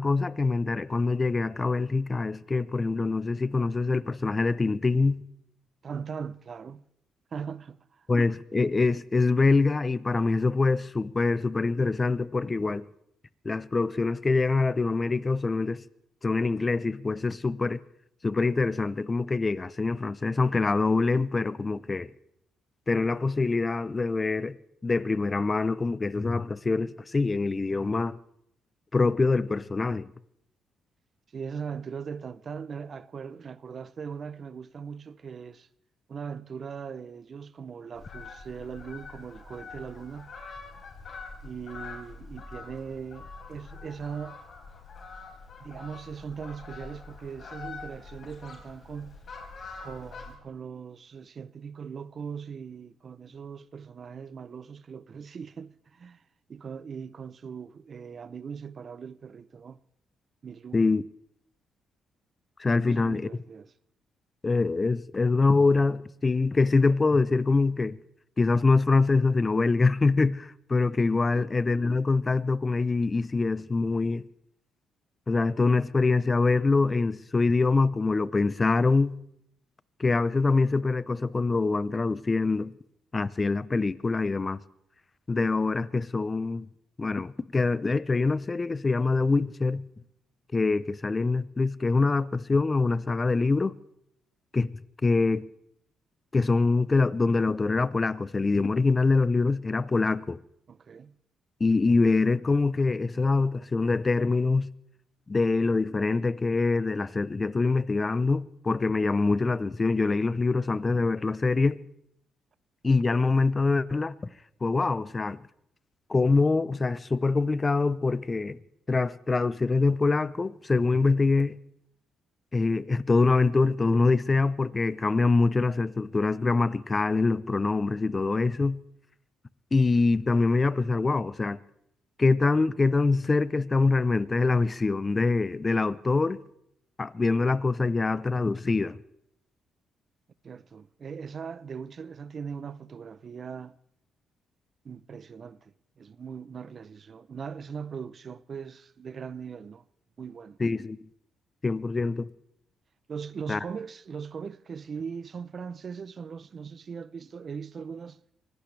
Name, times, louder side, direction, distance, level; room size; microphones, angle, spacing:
voice 1, 0.0-5.2 8.1-12.8 13.4-15.8 16.2-17.8 18.2-22.1 22.9-24.6 24.8-28.2 28.9-30.1 60.7-61.0 62.6-63.3 64.4-68.0 68.4-74.2 75.3-79.2 80.0-82.7 83.1-84.6 85.3-86.7 87.0-89.8 90.5-93.7 94.5-94.7 95.0-95.5 96.3-100.4 101.6-104.7 105.3-111.8 112.8-114.2 114.6-115.4 116.1-118.6 118.9-121.6 122.5-128.8 129.7-131.6 132.2-136.4 137.0-139.0 150.6-151.0 151.6-152.3 153.5-153.6, left 3 dB, 25° left, 0.6 m, -24 dB
voice 2, 5.8-6.9 7.3-8.1 31.3-35.7 36.1-40.4 41.4-44.4 45.6-49.2 49.8-56.2 56.5-59.8 60.4-60.8 62.8-63.7 71.3-71.5 100.7-101.2 140.4-143.7 144.8-149.8 150.2-150.6 153.1-158.2, right 6 dB, 45° right, 0.6 m, -40 dB
Fowl, 37.9-50.4, left 4 dB, 50° left, 4.1 m, -44 dB
24.5 x 17.5 x 3.3 m
cardioid pair, 90°, 0 cm